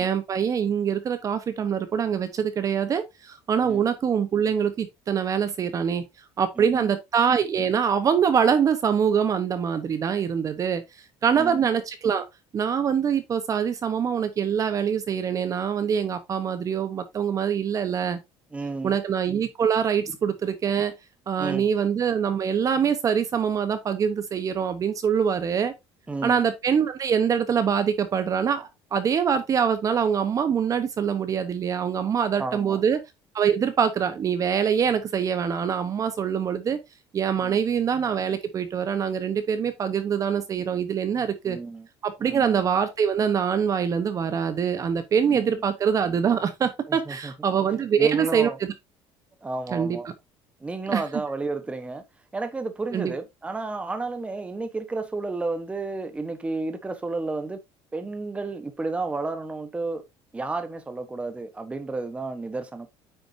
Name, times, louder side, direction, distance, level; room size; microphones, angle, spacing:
voice 1, 0.0-6.0 6.4-10.8 11.2-12.2 12.5-18.2 18.8-20.9 21.3-25.7 26.2-33.0 33.3-36.8 37.1-41.6 42.0-48.7 49.7-50.0 50.9-51.0 52.9-53.1, right 7 dB, 30° right, 1.0 m, -24 dB
voice 2, 6.6-6.9 11.3-11.7 18.5-19.0 21.4-21.6 26.1-26.4 32.4-32.8 37.4-37.6 41.4-41.9 42.2-42.6 45.3-45.6 46.9-47.3 47.9-48.6 49.4-50.1 50.6-52.0 52.3-57.6 57.9-60.0 60.3-62.9, right 3 dB, 10° right, 1.1 m, -32 dB
9.3 x 6.3 x 2.7 m
cardioid pair, 145°, 11 cm